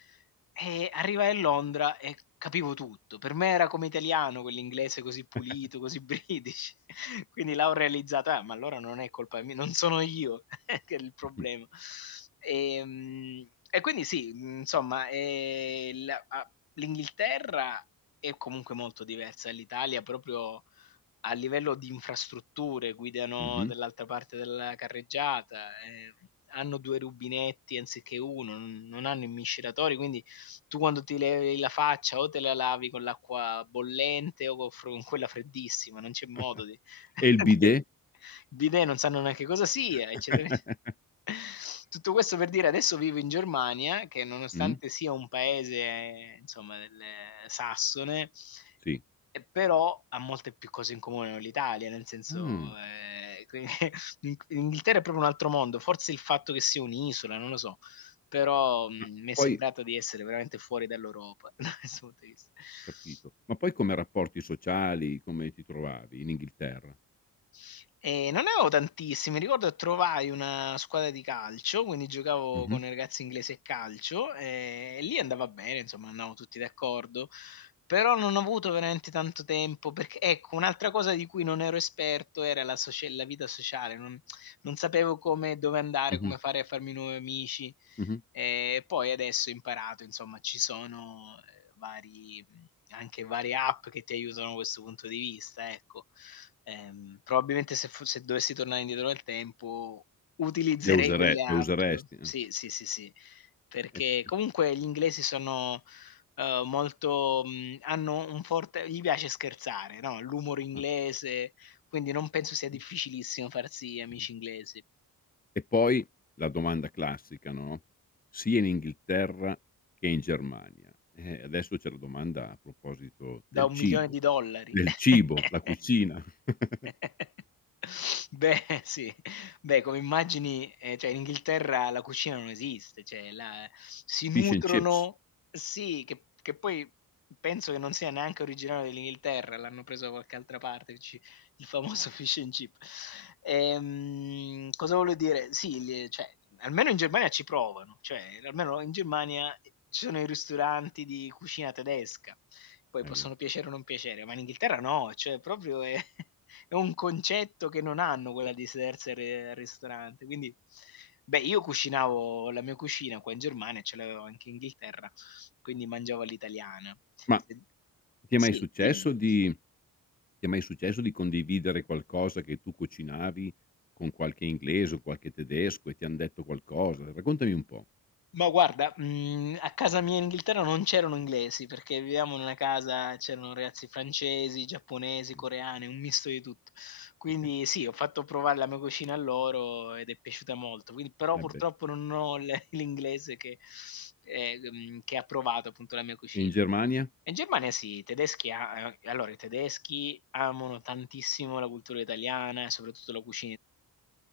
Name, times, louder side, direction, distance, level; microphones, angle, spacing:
voice 1, 0.6-2.2 2.4-10.4 10.7-13.5 13.7-16.5 16.8-17.8 18.2-20.6 21.2-26.1 26.5-37.7 38.2-40.5 41.3-48.7 49.3-61.3 61.6-63.2 67.5-88.0 88.3-91.4 91.8-100.0 100.4-103.4 103.7-114.8 123.5-125.0 125.7-125.8 127.2-127.3 127.8-135.1 135.5-136.2 136.4-136.9 137.4-146.3 146.6-149.6 149.9-156.1 156.5-167.3 168.4-169.1 178.3-196.6 197.3-203.6, left 9 dB, 85° left, 7.6 m, -32 dB
voice 2, 23.4-23.7 36.4-36.5 37.2-37.8 40.3-40.7 44.5-44.8 48.8-49.0 52.3-52.7 59.4-59.6 63.1-63.2 63.5-66.9 72.7-72.8 86.2-86.3 88.0-88.2 100.8-102.3 115.7-116.0 116.4-117.8 118.3-119.6 120.0-120.7 121.2-122.6 122.8-124.0 124.7-126.7 134.3-135.0 153.0-153.1 167.3-167.4 168.3-169.6 170.4-173.5 174.0-177.8 196.3-197.1, left 4 dB, 25° left, 1.7 m, -29 dB
cardioid pair, 100°, 35 cm